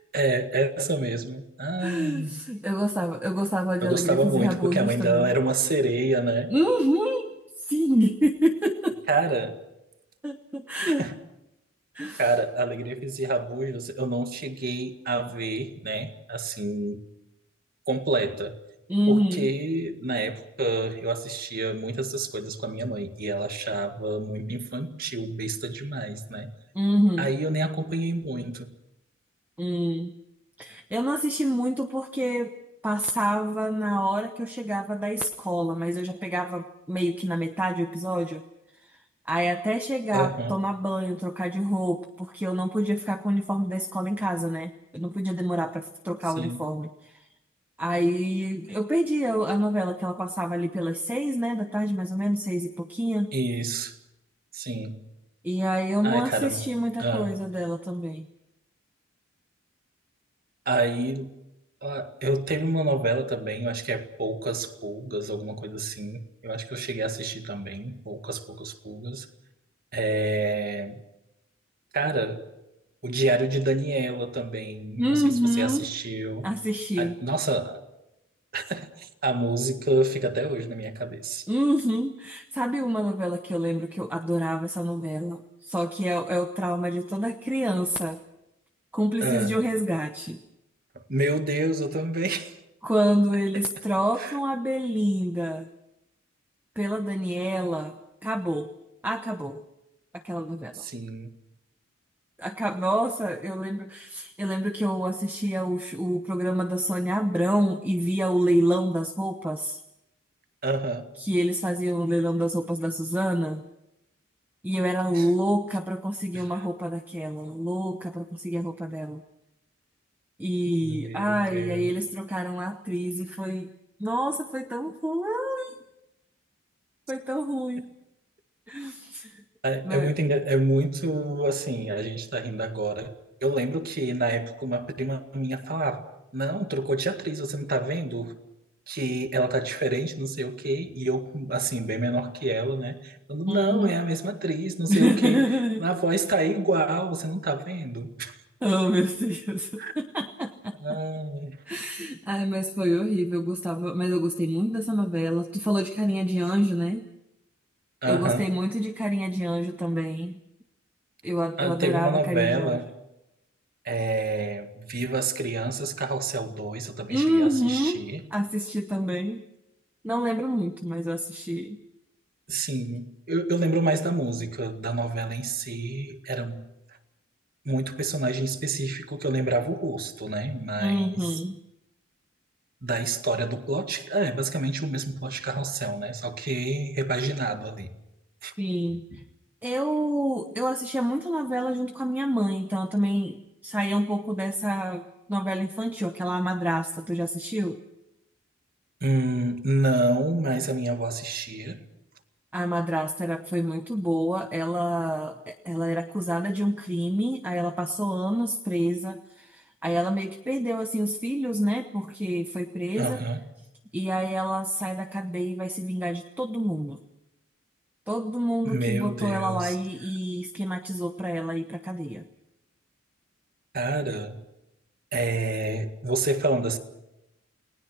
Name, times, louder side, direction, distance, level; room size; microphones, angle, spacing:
voice 1, 0.1-2.4 3.8-6.5 9.1-9.6 10.9-11.1 12.2-17.0 17.9-18.6 19.1-26.5 27.2-28.7 40.1-40.6 46.4-46.7 53.3-54.0 54.5-55.0 56.0-56.6 57.0-57.3 60.7-61.3 61.8-69.3 69.9-71.0 71.9-72.4 73.0-76.5 77.0-77.8 78.5-81.5 89.2-89.5 91.1-92.5 94.2-94.3 100.8-101.3 110.6-111.1 115.2-115.3 116.3-116.6 120.8-121.9 129.6-133.1 133.4-136.0 136.3-138.4 138.9-145.4 145.8-148.4 149.8-149.9 150.8-151.6 158.0-158.5 161.6-162.9 163.9-168.2 172.5-176.7 177.7-181.3 182.8-187.9 188.4-188.5 199.0-201.8 213.0-213.4 218.6-219.7 223.7-224.4 225.1-226.8, right 2 dB, 45° right, 1.9 m, -28 dB
voice 2, 1.8-5.3 6.5-7.3 7.6-9.0 10.2-11.1 11.9-12.3 18.9-19.5 26.7-27.3 29.6-30.1 30.6-32.5 32.8-38.4 38.9-39.0 39.3-47.3 47.8-53.3 55.4-58.3 75.0-75.9 76.4-77.2 81.5-88.2 88.9-90.4 92.8-95.7 96.8-98.7 99.0-99.6 100.1-100.8 102.4-109.8 111.2-113.6 114.6-119.2 120.4-123.7 124.0-125.7 127.1-127.9 128.7-129.4 129.8-130.1 143.5-143.9 144.9-145.9 148.6-151.0 151.7-157.1 158.0-160.4 161.2-162.8 167.1-168.0 168.3-169.4 170.0-171.8 180.8-181.6 188.6-189.2 189.6-197.8 202.5-213.2 213.9-217.0 218.1-222.2, equal, 10° right, 1.0 m, -27 dB
29.0 x 20.0 x 6.2 m
head